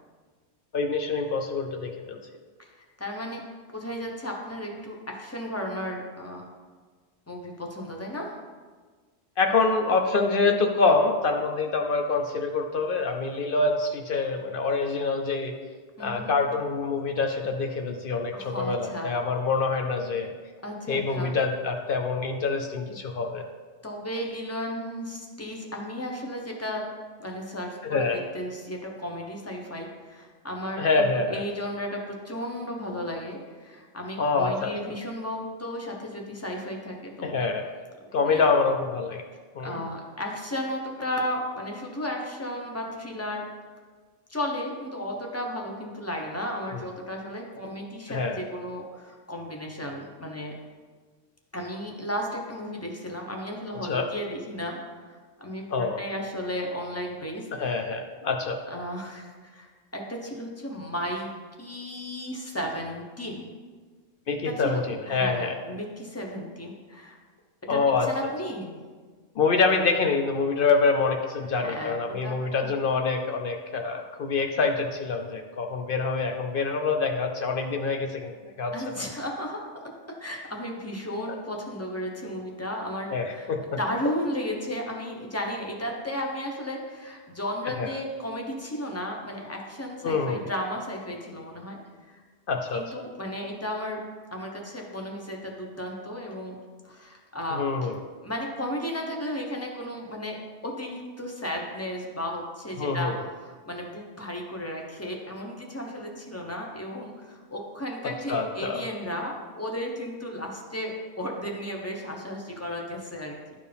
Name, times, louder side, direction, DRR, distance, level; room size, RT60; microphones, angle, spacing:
voice 1, 0.7-2.2 9.4-15.5 16.0-20.3 20.9-23.4 27.9-28.2 30.8-31.4 34.2-34.7 37.2-37.6 38.1-39.2 39.6-39.8 46.7-46.8 48.1-48.4 53.9-54.1 55.7-56.0 57.5-58.6 64.3-65.6 67.7-68.3 69.4-78.7 81.3-81.4 83.1-83.8 87.8-87.9 90.0-90.4 92.5-92.8 97.5-98.0 102.8-103.1 108.3-108.8, left 4 dB, 55° left, 3 dB, 0.7 m, -26 dB
voice 2, 2.6-3.4 3.7-6.5 7.3-8.4 16.0-16.3 18.3-19.1 20.6-21.4 23.8-26.8 27.2-37.4 38.2-38.4 39.6-43.5 44.3-50.5 51.5-57.7 58.7-61.3 61.6-63.5 64.4-67.2 67.7-68.8 71.5-71.9 72.2-72.3 72.6-72.7 78.7-83.5 83.8-91.8 92.1-92.2 92.7-94.0 94.3-96.6 96.8-97.9 98.2-100.4 100.6-113.3, equal, 15° left, 0 dB, 0.8 m, -34 dB
11.0 x 4.5 x 3.4 m, 1.5 s
omnidirectional pair, 1.3 m